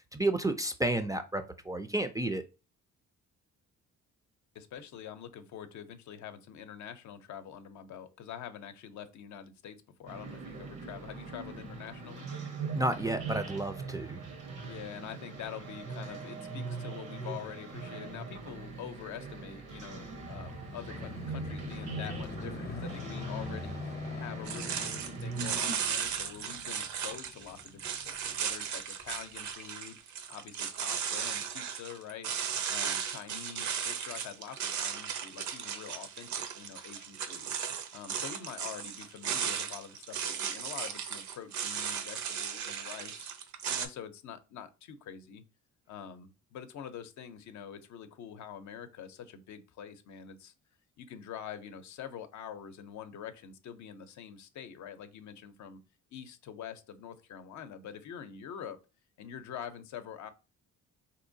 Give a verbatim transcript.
to be able to expand that repertoire. You can't beat it. Especially, I'm looking forward to eventually having some international travel under my belt because I haven't actually left the United States before. I don't know if you've ever traveled. Have you traveled international? Not yet, but I'd love to. Yeah, and I think that'll be kind of, it speaks to what we've already appreciated. Now, people overestimate, you know, uh, other coun- countries being that much different because I think we already have a really interesting thing going on in America where we've been exposed to lots of different cultures, whether it's like Italian food, obviously pasta and pizza, right? Um, Chinese culture. I've had lots of Chinese food, like even real authentic, you know, Asian food. Um, so we might already be familiar with a lot of the stuff that we eat, and a lot of it's, you know, protein, vegetables, and rice. You know, so it's not not too crazy. Um, but it's one of those things, you know, it's really cool how America is such a big place, man. It's you can drive, you know, several hours in one direction, still be in the same state, right? Like you mentioned, from east to west of North Carolina. But if you're in Europe and you're driving several hours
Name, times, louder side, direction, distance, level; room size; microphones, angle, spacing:
voice 1, 0.1-2.4 12.7-14.2, right 2 dB, 10° right, 0.3 m, -31 dB
voice 2, 4.5-12.5 14.6-30.0 30.3-32.3 32.7-37.5 37.9-43.3 43.7-45.4 45.9-50.5 51.0-55.8 56.1-58.8 59.2-60.3, left 9 dB, 70° left, 0.6 m, -45 dB
sound 1, 10.1-25.7, right 4 dB, 90° right, 1.1 m, -41 dB
sound 2, 19.8-28.4 29.0-29.1, left 4 dB, 35° left, 0.6 m, -43 dB
sound 3, 24.5-43.9, right 7 dB, 70° right, 0.6 m, -36 dB
3.7 x 2.8 x 2.6 m
cardioid pair, 90°, 30 cm